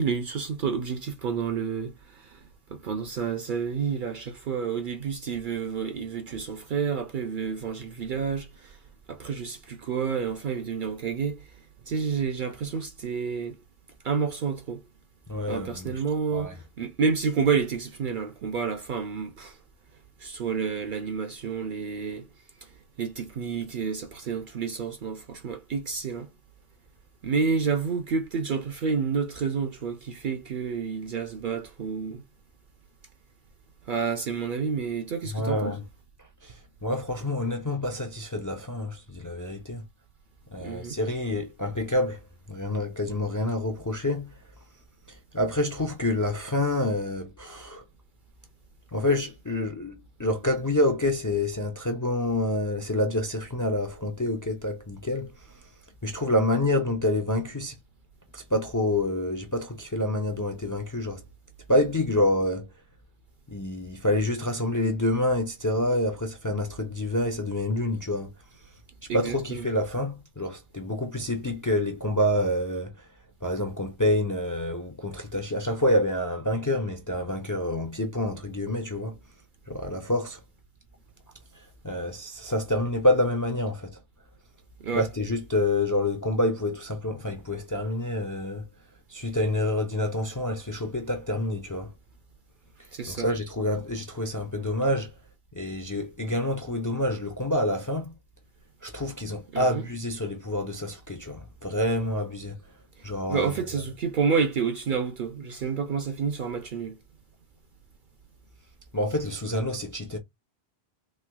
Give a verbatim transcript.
Il a eu soixante objectifs pendant le pendant sa, sa vie. Là, à chaque fois, au début, c'était il veut, il veut tuer son frère, après il veut venger le village, après je sais plus quoi, et enfin il veut devenir Hokage. Tu sais, j'ai, j'ai l'impression que c'était un morceau en trop. Ouais, enfin, personnellement, ouais. Même si le combat il était exceptionnel, hein, le combat à la fin, pff, que ce soit le, l'animation, les, les techniques, ça partait dans tous les sens, non, franchement excellent. Mais j'avoue que peut-être j'aurais préféré une autre raison, tu vois, qui fait qu'il a à se battre ou. Ah, c'est mon avis, mais toi, qu'est-ce que ouais, t'en penses? Moi, franchement, honnêtement, pas satisfait de la fin, hein, je te dis la vérité. Euh, mmh. Série impeccable, rien à, quasiment rien à reprocher. Après, je trouve que la fin. Euh, en fait, je, je, genre Kaguya, ok, c'est, c'est un très bon. Euh, c'est l'adversaire final à affronter, ok, tac, nickel. Mais je trouve la manière dont elle est vaincue, c'est, c'est pas trop. Euh, j'ai pas trop kiffé la manière dont elle était vaincue. Genre, c'est pas épique, genre. Euh, il, il fallait juste rassembler les deux mains, et cetera. Et après, ça fait un astre divin et ça devient une lune, tu vois. J'ai pas trop kiffé la fin. Genre, c'était beaucoup plus épique que les combats. Euh, Par exemple, contre Pain euh, ou contre Itachi. À chaque fois, il y avait un vainqueur, mais c'était un vainqueur en pied-point, entre guillemets, tu vois. Genre à la force. Euh, ça se terminait pas de la même manière, en fait. Ouais. Là, c'était juste, euh, genre, le combat, il pouvait tout simplement... Enfin, il pouvait se terminer euh, suite à une erreur d'inattention, elle se fait choper, tac, terminé, tu vois. C'est Donc ça. ça j'ai, trouvé un... j'ai trouvé ça un peu dommage. Et j'ai également trouvé dommage le combat à la fin. Je trouve qu'ils ont mm-hmm. abusé sur les pouvoirs de Sasuke, tu vois. Vraiment abusé. Genre... Bah, en fait, Sasuke, pour moi, il était au-dessus de Naruto. Je sais même pas comment ça finit sur un match nul. Bon, en fait, le Susanoo, c'est cheaté.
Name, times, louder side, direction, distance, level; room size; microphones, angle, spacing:
voice 1, 0.0-2.4 2.7-8.8 9.1-11.5 11.9-13.6 14.0-14.8 15.5-19.6 20.2-22.3 23.0-26.3 27.2-32.2 33.9-35.8 40.6-41.0 69.1-69.6 84.8-85.1 92.9-93.3 99.5-99.8 103.3-107.0, right 6 dB, 60° right, 0.7 m, -29 dB
voice 2, 15.3-16.0 16.3-16.5 35.3-35.8 36.4-39.8 40.5-42.2 42.5-44.3 45.1-47.8 48.9-55.7 56.0-57.8 58.3-61.2 61.7-62.7 63.5-68.3 69.1-73.1 73.4-79.2 79.7-80.4 81.5-84.0 84.9-88.6 89.1-91.9 93.1-95.1 95.5-98.1 98.8-102.6 103.0-103.5 108.9-110.2, left 1 dB, 30° left, 0.3 m, -27 dB
3.2 x 3.2 x 2.2 m
omnidirectional pair, 1.1 m